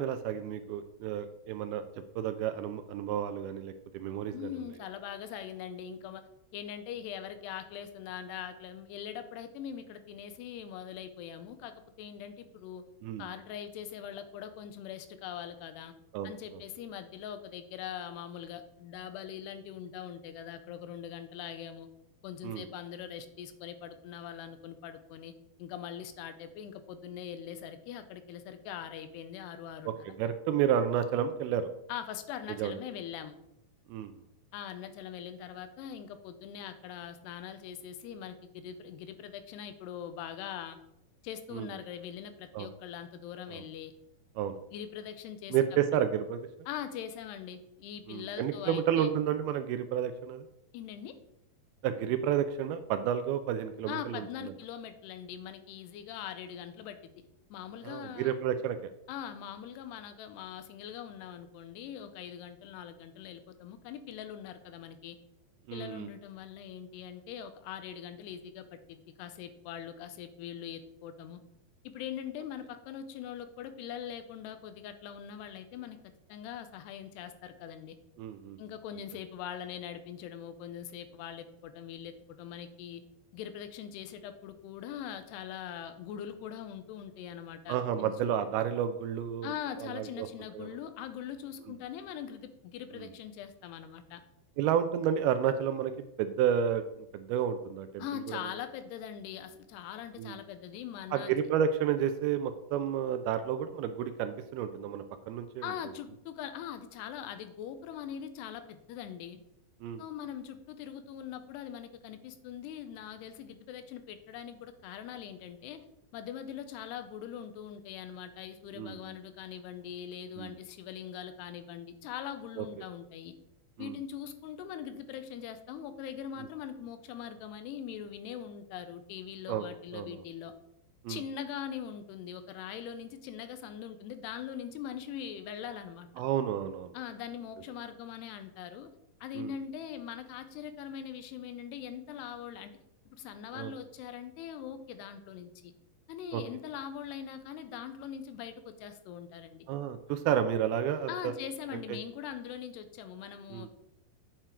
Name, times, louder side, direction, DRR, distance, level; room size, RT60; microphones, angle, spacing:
voice 1, 0.0-1.8 2.2-4.6 13.0-13.3 16.1-16.3 22.4-22.6 29.9-30.0 30.2-31.7 32.6-32.8 33.9-34.1 41.5-41.7 42.5-42.7 43.5-43.6 44.4-44.5 45.5-46.4 48.1-50.5 51.8-54.3 57.8-58.9 65.7-66.1 78.2-78.6 87.7-89.5 89.8-90.3 90.5-90.7 93.0-93.1 94.6-95.9 96.2-96.8 97.1-98.2 100.2-100.4 101.1-105.7 109.8-110.0 118.8-119.1 120.4-120.5 122.6-122.7 123.8-123.9 129.5-129.7 129.9-130.2 131.0-131.2 136.2-136.9 139.4-139.5 143.5-143.7 146.3-146.4 149.7-151.3 151.9-152.0 153.5-153.7, right 9 dB, 80° right, 9 dB, 2.3 m, -31 dB
voice 2, 4.3-6.2 6.5-12.8 13.2-15.9 16.2-21.9 22.2-25.3 25.6-29.9 31.9-33.4 34.5-40.8 41.2-43.9 44.7-45.6 46.7-49.1 50.7-51.2 53.9-57.1 57.5-58.3 59.1-65.2 65.7-71.4 71.8-76.0 76.3-78.0 78.6-83.0 83.3-88.1 89.4-94.2 98.0-101.4 105.6-109.4 110.0-115.8 116.1-123.3 123.8-130.5 131.1-136.1 136.9-138.9 139.2-142.7 143.1-145.7 146.1-149.7 151.1-153.7, left 9 dB, 85° left, 10 dB, 2.8 m, -42 dB
9.0 x 6.1 x 4.4 m, 0.81 s
omnidirectional pair, 4.7 m